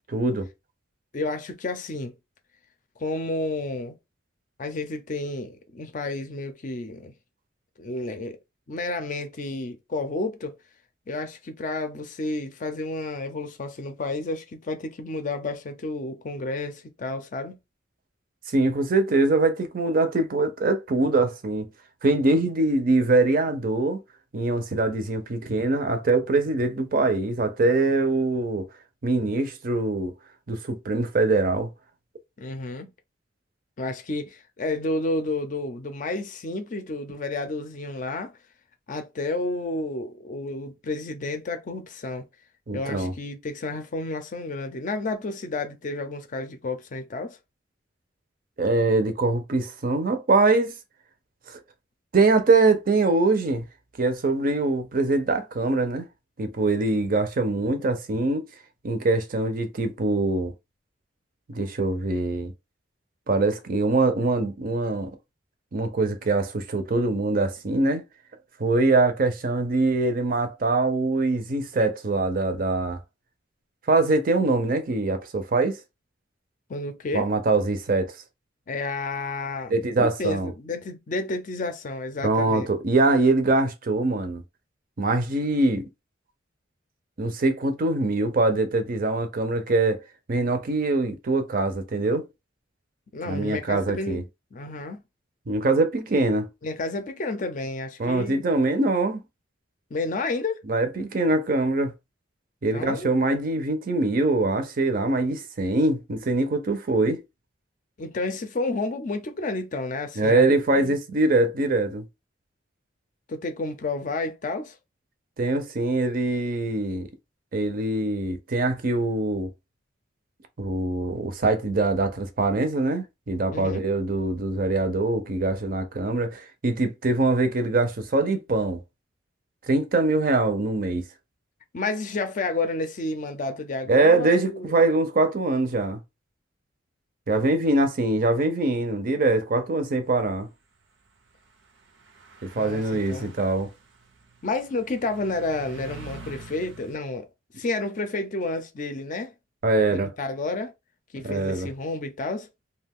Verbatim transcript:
Tudo. Eu acho que assim, como a gente tem um país meio que né, meramente corrupto, eu acho que para você fazer uma evolução assim no país, acho que vai ter que mudar bastante o, o Congresso e tal, sabe? Sim, com certeza vai ter que mudar, tipo, é, é tudo, assim. Vem desde de, de vereador em uma cidadezinha pequena até o presidente do país, até o ministro do Supremo Federal. Uhum. Eu acho que é do, do, do, do, do mais simples, do, do vereadorzinho lá, até o, o presidente da corrupção. Eu acho Então, que tem que ser uma reformulação grande. Na, na tua cidade teve alguns casos de corrupção e tal? é, de corrupção, rapaz, tem até, tem hoje, que é sobre o presidente da Câmara, né? Tipo, ele gasta muito, assim, em questão de, tipo, deixa eu ver. Parece que uma, uma, uma, uma coisa que assustou todo mundo assim, né? Foi a questão de ele matar os insetos lá da, da... Fazer, tem um nome, né? Que a pessoa faz Quando o para quê? matar os insetos. É a limpeza, Detetização. dete- detetização, exatamente. Pronto. E aí ele gastou, mano, mais de não sei quantos mil para detetizar uma câmera que é menor que eu, em tua casa, entendeu? A Não, minha minha casa casa é bem. aqui. Aham. Minha casa é pequena. Minha casa é pequena também, acho Pronto, que então menor. menor ainda. Lá é pequena a câmera. Ele Não. gastou mais de vinte mil, eu acho, sei lá, mais de cem. Não sei nem quanto foi. Então esse foi um rombo muito grande, então, né? Assim, Aí ele faz porque isso direto, direto. tu tem como provar e tal. Tenho sim, ele. Ele tem aqui o, o, o site da, da transparência, né? E dá pra Uhum. ver o do, dos vereadores, o que gasta na Câmara. E tipo, teve uma vez que ele gastou só de pão. Trinta mil real no mês. Mas isso já foi agora nesse mandato de É, agora? desde que Ou- faz uns quatro anos já. Já vem vindo assim, já vem vindo, direto, quatro anos sem parar. Ele fazendo Nossa, isso e então. tal. Mas no que tava não era, não era uma prefeita? Não. Sim, era um prefeito antes dele, né? Que não Era, tá agora, que fez esse era. rombo e tal.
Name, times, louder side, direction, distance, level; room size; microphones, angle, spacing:
voice 1, 0.1-0.5 18.5-21.7 22.0-24.0 24.3-28.7 29.0-30.1 30.5-31.7 42.7-43.1 48.6-50.7 51.5-51.6 52.1-53.7 54.0-56.1 56.4-58.5 58.8-60.5 61.5-62.5 63.3-65.1 65.7-68.0 68.6-73.0 73.9-75.8 77.1-78.1 79.7-80.5 82.2-84.4 85.0-85.9 87.2-90.0 90.3-92.2 93.3-94.2 95.5-96.5 98.0-99.2 100.7-101.9 102.6-107.2 110.2-112.1 115.4-117.1 117.5-119.5 120.6-128.8 129.7-131.0 133.9-136.0 137.3-140.5 142.4-143.7 149.6-150.1 151.2-151.7, right 2 dB, 50° right, 0.5 m, -23 dB
voice 2, 1.1-2.1 3.0-4.0 4.6-7.1 7.8-8.4 8.7-10.6 11.1-17.6 32.4-32.9 33.8-38.3 38.9-42.3 42.7-47.4 76.7-77.3 78.7-82.7 93.1-94.2 94.5-95.0 96.6-98.4 99.9-100.6 102.7-103.2 108.0-110.9 113.3-114.8 123.5-123.9 131.7-134.7 142.6-143.3 144.4-147.3 147.6-149.3 149.9-150.7 151.1-152.5, left 2 dB, 45° left, 0.5 m, -31 dB
sound 1, 141.3-141.4 141.9-147.0, right 4 dB, 90° right, 0.7 m, -46 dB
2.4 x 2.2 x 3.5 m
head